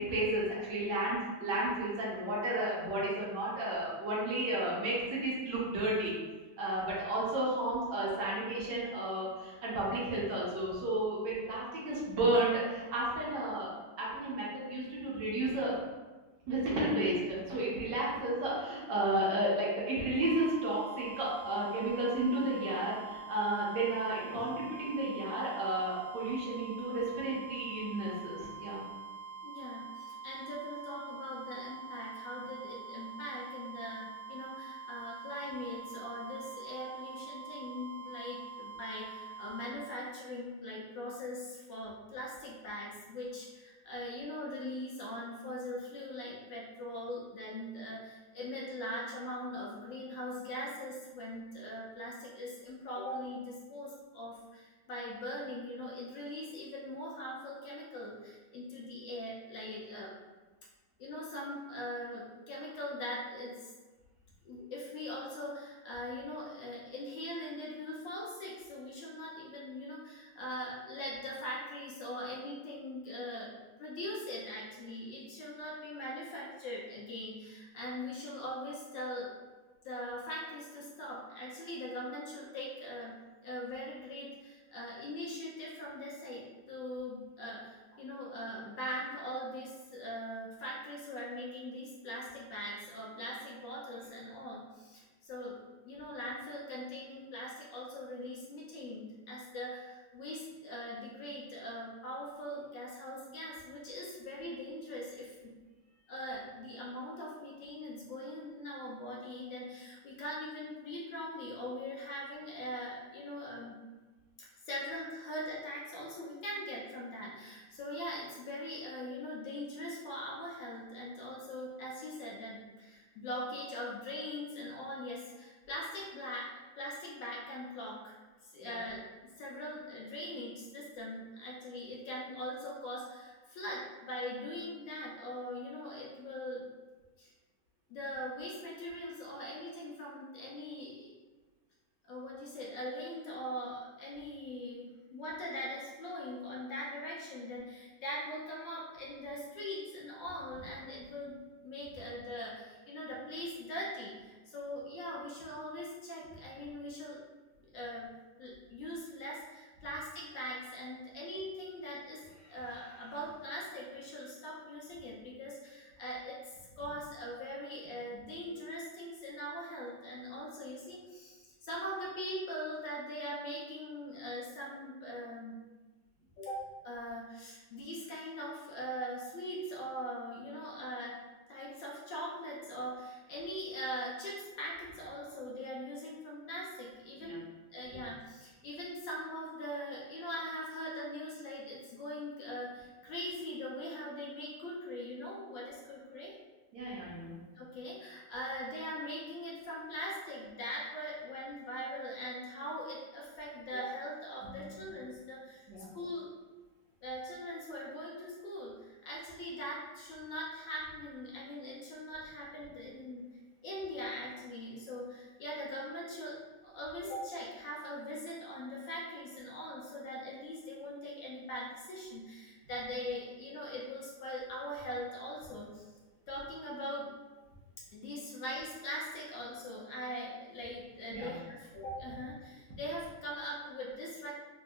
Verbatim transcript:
places, actually lands landfills and water uh, bodies are not uh, only uh, make cities look dirty, uh, but also harms uh, sanitation uh, and public health also. So when plastic is burned, often uh, often a method used to, to reduce uh, physical waste, so it relaxes uh, uh, uh, like it releases toxic uh, chemicals into the air, uh, then uh, it contributing the air uh, pollution into respiratory illnesses. Yeah. Yeah, and if we'll talk about the impact, how did it impact in the you know uh, climates or this air pollution thing, like by uh, manufacturing like process for plastic bags, which uh, you know release on fossil fuel like petrol, then uh, emit large amount of greenhouse gases when uh, plastic is improperly disposed of by burning. You know, it release even more harmful chemical into the air, like uh, you know some uh, chemical that it's, if we also uh, you know uh, inhale in it, we will fall sick. So we should not even you know uh, let the factories or anything uh, produce it. Actually, it should not be manufactured again, and we should always tell the factories to stop. Actually, the government should take a, a very great uh, initiative from their side to uh, you know uh, ban all these uh, factories who are making these plastic bags or plastic bottles and all. So you know landfill containing plastic also release methane as the waste uh, degrade uh, powerful gas house gas, which is very dangerous. If uh, the amount of methane is going in our body, then we can't even breathe properly, or we're having uh, you know um, several heart attacks also we can get from that. So yeah, it's very uh, you know dangerous for our health. And also, as you said, that blockage of drains and all. Yes, plastic black plastic bag can clog Yeah. uh, several uh, drainage system. Actually, it can also cause flood by doing that, or you know it will, the waste materials or anything from any uh, what you said, a lint or any water that is flowing on that direction, then that will come up in the streets and all, and it will make uh, the you know the place dirty. So yeah, we should always check. I mean, we should uh, l- use less plastic bags, and anything that is uh, about plastic, we should stop using it, because uh, it's caused a very uh, dangerous things in our health. And also, you see, some of the people that they are making uh, some um, uh, these kind of uh, sweets, or you know uh, types of chocolates, or any uh, chips packets also, they are using from plastic. Even Yeah. uh, yeah, even some of the, you know I have heard the news, like it's going uh, crazy the way how they make kurkure. You know what is kurkure? Yeah, yeah, I know. Okay, uh, they are making it from plastic. That wa- went viral, and how it affect the health of the children, the Yeah. school uh, children who are going to school. Actually, that should not happen. I mean, it should not happen in India. Actually, so yeah, the government should always check, have a visit on the factories and all, so that at least they won't take any bad decision. That they, you know, it will spoil our health also. Talking about this rice plastic also, I like uh, they Yeah. have uh they have come up with this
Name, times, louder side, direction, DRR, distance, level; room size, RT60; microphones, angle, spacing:
voice 1, 0.0-6.1 6.6-13.7 14.0-15.7 16.5-28.8 128.6-128.7 187.3-187.4 196.7-197.4 204.4-204.7 205.7-205.9 231.1-231.3, right 1 dB, 70° right, -6 dB, 1.3 m, -32 dB
sound 1, 20.2-39.7, right 4 dB, 85° right, 1.4 m, -46 dB
voice 2, 29.4-60.2 61.0-63.7 64.4-73.5 73.8-79.3 79.8-105.6 106.1-113.8 114.7-128.2 128.5-129.0 129.4-136.7 137.2-137.3 137.9-141.1 142.1-151.4 151.6-157.2 157.7-158.1 158.4-175.6 176.4-181.2 181.5-187.4 187.7-196.3 197.5-206.3 207.0-213.3 213.6-225.9 226.3-227.2 227.9-234.3, left 1 dB, 75° left, -3 dB, 1.1 m, -41 dB
3.5 x 2.6 x 2.3 m, 1.2 s
omnidirectional pair, 2.2 m